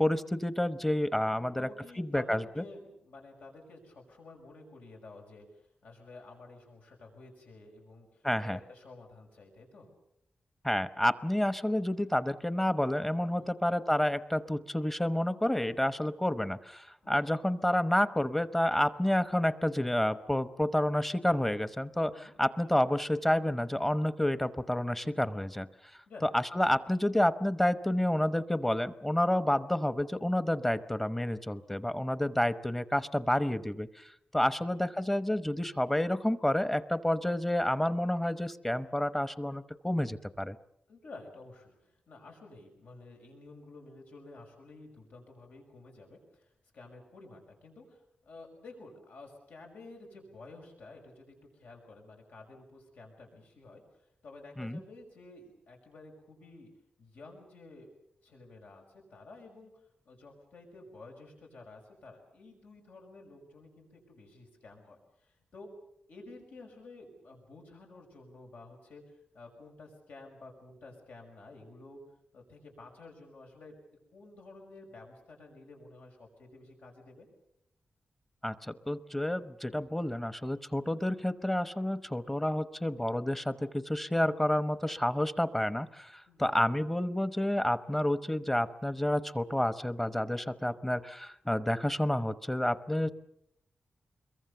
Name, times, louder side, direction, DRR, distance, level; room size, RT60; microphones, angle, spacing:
voice 1, 0.0-1.7 2.0-2.6 8.2-8.6 10.6-25.7 26.2-40.6 54.6-54.8 78.4-93.1, left 1 dB, 10° left, 13 dB, 0.9 m, -29 dB
voice 2, 1.3-9.9 13.3-13.5 17.0-17.3 22.1-22.3 26.1-26.3 34.5-34.8 40.9-56.7 57.0-57.9 58.2-65.7 66.1-72.0 72.3-77.3 86.3-86.6, left 3 dB, 85° left, 1 dB, 5.8 m, -52 dB
26.5 x 22.5 x 6.9 m, 0.78 s
wide cardioid pair, 140°, 3 cm